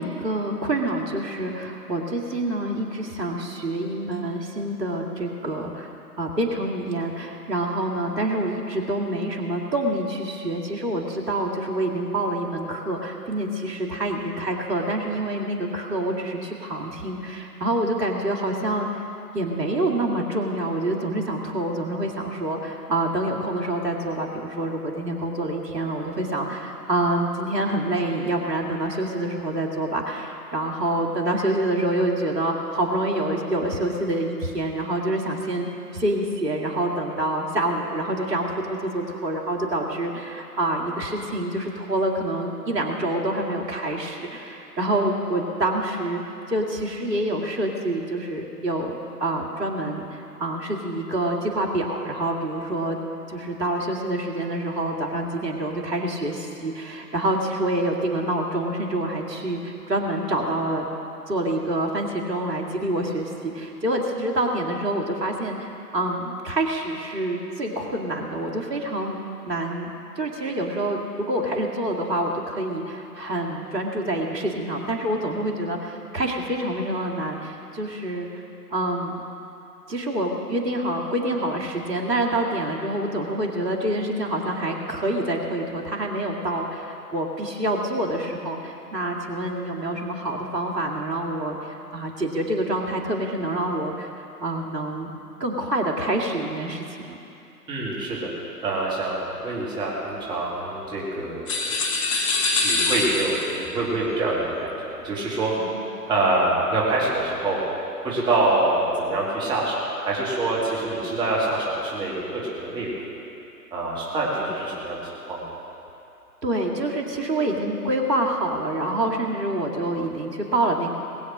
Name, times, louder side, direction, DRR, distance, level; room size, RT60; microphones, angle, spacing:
voice 1, 0.0-19.1 19.3-46.2 46.5-53.0 53.3-60.9 61.3-69.2 69.5-69.9 70.2-78.3 78.7-79.2 79.9-94.1 94.4-95.1 95.4-97.2 105.6-105.8 116.4-120.9, right 1 dB, 80° right, -1 dB, 2.4 m, -27 dB
voice 2, 97.7-98.3 98.6-101.5 102.6-105.5 106.1-107.6 108.0-113.0 113.7-115.0 115.3-115.5, right 2 dB, 10° right, -5 dB, 2.1 m, -25 dB
sound 1, 101.5-103.6, left 3 dB, 20° left, 1.0 m, -24 dB
20.5 x 7.9 x 6.2 m, 2.8 s
figure-of-eight pair, 140°, 48 cm